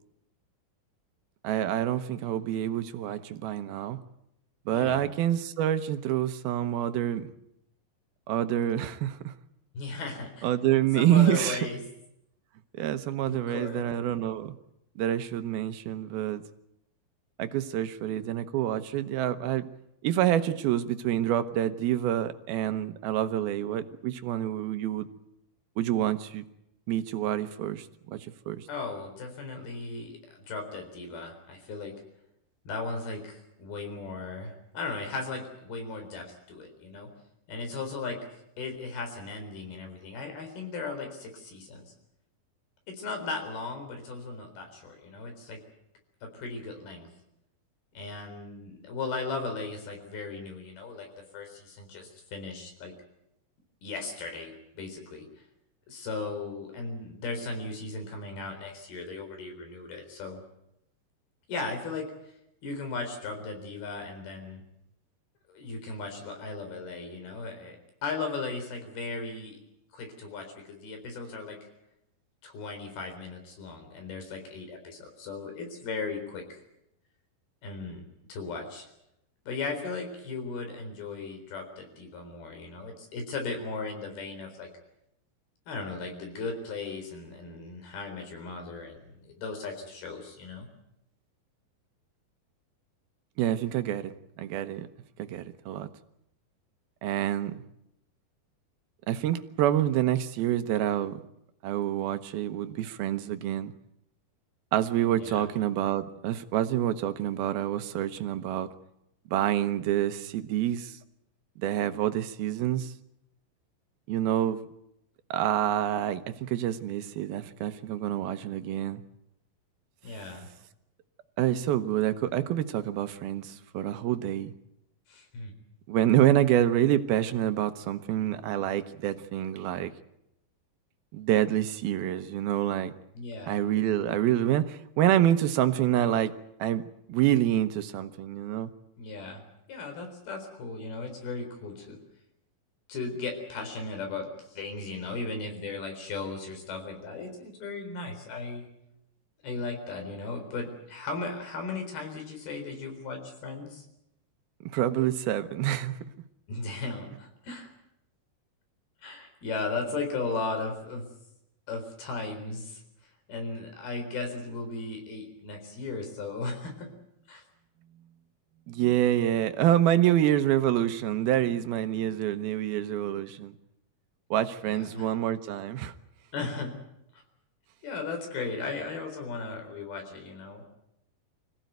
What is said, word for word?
I, I don't think I will be able to watch it by now, but I can search through some other other other some other means. ways, Yeah, some other of ways that course. I don't know that I should mention, but I could search for it and I could watch it. Yeah, I if I had to choose between Drop Dead Diva and I Love L A, what which one would you would would you want to me to watch it first? Watch it first. Oh, definitely Drop Dead Diva. I feel like that one's like way more. I don't know. It has like way more depth to it, you know. And it's also like it, it has an ending and everything. I I think there are like six seasons. It's not that long, but it's also not that short. You know, it's like a pretty good length. And well, I Love L A is like very new. You know, like the first season just finished like yesterday, basically. So, and there's a new season coming out next year. They already renewed it. So, yeah, I feel like you can watch Drop Dead Diva and then you can watch Lo- I Love L A, you know? Eh, I Love L A is like very quick to watch because the episodes are like twenty-five minutes long and there's like eight episodes. So, it's very quick and to watch. But yeah, I feel like you would enjoy Drop Dead Diva more, you know? It's it's a bit more in the vein of like I don't know, like The Good Place and and How I Met Your Mother and those types of shows, you know? Yeah, I think I get it. I get it. I think I get it a lot. And I think probably the next series that I'll I will watch it would be Friends again. As we were Yeah. talking about, as as we were talking about, I was searching about buying the C Ds that have all the seasons. You know, I I think I just missed it. I think I think I'm gonna watch it again. Yeah. Uh, It's so good. I could I could be talking about Friends for a whole day. Hmm. When when I get really passionate about something, I like that thing like deadly serious. You know, like I Yeah. really I really when when I'm into something, I like I'm really into something. You know. Yeah. Yeah, that's that's cool, you know? It's very cool to to get passionate about things, you know, even if they're like shows or stuff like that. It's it's very nice. I I like that, you know? But how ma- how many times did you say that you've watched Friends? Probably seven. Damn. Yeah, that's like a lot of of of times, and I guess it will be eight next year. So Yeah, yeah. Uh, my New Year's revolution. That is my New Year's New Year's revolution. Watch Friends yeah, one more time. yeah, that's great. I I also want to rewatch it. You know,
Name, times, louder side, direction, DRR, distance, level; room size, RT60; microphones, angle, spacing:
voice 1, 1.4-4.0 4.7-7.3 8.3-9.3 10.4-11.6 12.8-14.5 15.0-16.4 17.4-19.7 20.0-25.1 25.8-26.4 26.9-28.6 93.4-94.9 95.2-95.9 97.0-97.5 99.1-101.2 101.6-103.7 104.7-108.7 109.3-111.0 111.6-112.9 114.1-114.7 115.3-119.0 121.4-124.5 125.9-129.9 131.1-132.9 133.5-136.3 136.6-136.8 137.1-138.7 154.7-156.0 168.7-173.5 174.3-175.9, right 12 dB, 80° right, 10 dB, 2.9 m, -27 dB
voice 2, 4.7-5.1 9.7-10.5 10.8-11.8 13.2-13.9 28.7-31.9 32.7-37.1 37.5-38.2 38.6-41.9 42.9-45.6 46.2-47.1 47.9-51.1 51.3-52.9 53.8-55.3 55.9-60.4 61.5-62.1 62.6-64.6 65.5-69.6 69.9-71.6 72.4-76.6 77.6-78.0 78.3-78.9 79.5-84.7 85.7-90.7 105.1-105.5 120.0-120.5 125.1-125.5 133.1-133.6 139.0-139.4 139.7-142.0 142.9-148.7 149.4-153.8 156.5-157.7 159.0-161.1 161.7-162.8 163.3-166.9 167.3-167.4 174.6-175.1 176.3-176.7 177.1-177.2 177.8-180.6, left 3 dB, 85° left, 5 dB, 6.0 m, -36 dB
25.5 x 16.0 x 9.3 m, 0.83 s
omnidirectional pair, 4.3 m